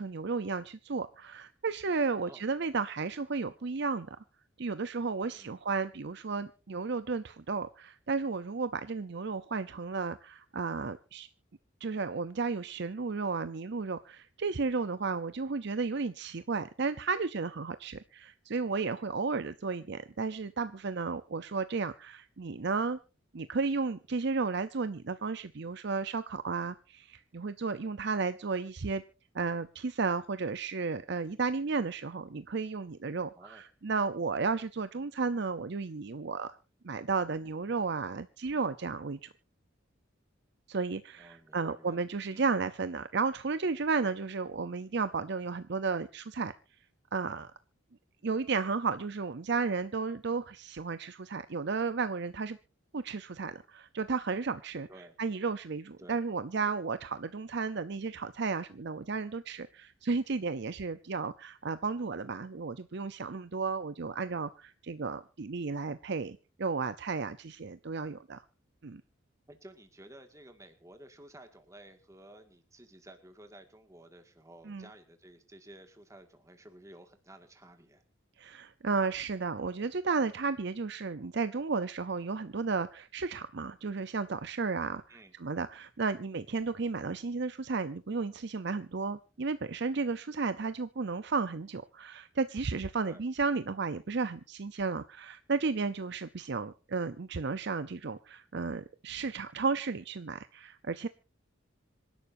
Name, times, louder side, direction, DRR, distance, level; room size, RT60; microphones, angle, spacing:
voice 1, 0.0-4.2 4.6-11.3 11.8-23.0 23.3-29.0 29.3-36.6 36.8-39.3 40.7-46.5 47.1-47.5 48.2-52.6 52.9-54.9 55.2-68.4 68.8-69.0 74.7-74.8 78.4-101.1, right 4 dB, 60° right, 12 dB, 0.7 m, -33 dB
voice 2, 5.3-5.6 33.3-33.6 41.2-42.0 42.3-42.5 54.9-55.2 56.0-56.2 69.5-78.0 85.1-85.3 93.0-93.2, right 1 dB, 15° right, 6 dB, 2.0 m, -53 dB
26.5 x 11.5 x 2.7 m, 0.33 s
head